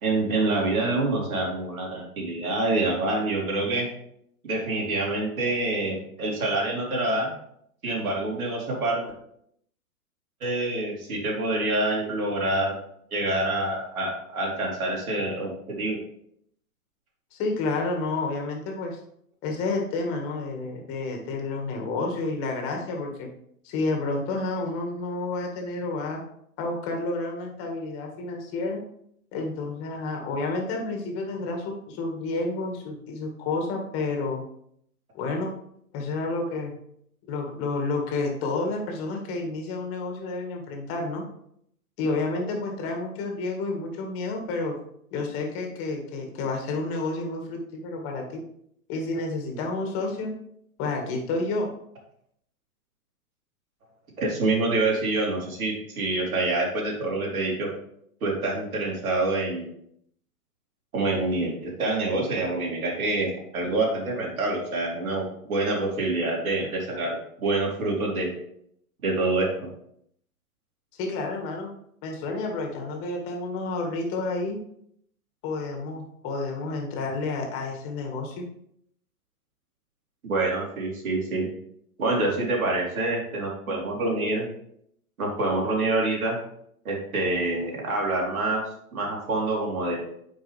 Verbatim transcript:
en, en la vida de uno, o sea, como la tranquilidad y la paz. Yo creo que definitivamente el salario no te la da, sin embargo, un negocio aparte eh, sí te podría lograr llegar a, a- a alcanzar ese objetivo. Sí, claro, no, obviamente, pues, ese es el tema, ¿no? De, de, de, de los negocios y la gracia, porque si de pronto, ajá, uno no va a tener o va a buscar lograr una estabilidad financiera, entonces, ajá, obviamente al principio tendrá sus, sus riesgos y sus, y sus cosas, pero bueno, eso era lo que, lo, lo, lo que todas las personas que inician un negocio deben enfrentar, ¿no? Y obviamente pues trae muchos riesgos y muchos miedos, pero yo sé que, que, que, que va a ser un negocio muy fructífero para ti. Y si necesitas un socio, pues aquí estoy yo. Eso mismo te iba a decir yo, no sé si, si, o sea, ya después de todo lo que te he dicho, tú estás interesado en, como en unirte al negocio, ya, porque mira que es algo bastante rentable, o sea, una buena posibilidad de, de sacar buenos frutos de, de todo esto. Sí, claro, hermano, me suena y aprovechando que yo tengo unos ahorritos ahí, podemos, podemos entrarle a, a ese negocio. Bueno, sí, sí, sí. Bueno, entonces si te parece, este, nos podemos reunir, nos podemos reunir ahorita, este, a hablar más, más a fondo como de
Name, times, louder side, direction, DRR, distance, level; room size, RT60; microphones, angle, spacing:
voice 1, 0.0-3.9 4.4-7.3 7.8-9.0 10.4-12.8 13.1-15.5 15.8-16.0 54.2-57.7 58.2-59.7 60.9-68.3 69.0-69.7 80.2-81.5 82.0-84.5 85.2-86.4 86.8-88.6 88.9-90.0, right 2 dB, 70° right, -2 dB, 3.0 m, -26 dB
voice 2, 17.3-19.0 19.4-23.3 23.6-26.2 26.6-28.8 29.3-34.5 35.1-35.5 35.9-36.7 37.3-41.2 42.0-44.8 45.1-48.4 48.9-50.4 50.8-51.7 70.9-71.7 72.0-74.6 75.4-78.5, left 3 dB, 30° left, 2 dB, 1.7 m, -30 dB
8.9 x 4.7 x 3.3 m, 0.71 s
hypercardioid pair, 120°, 44 cm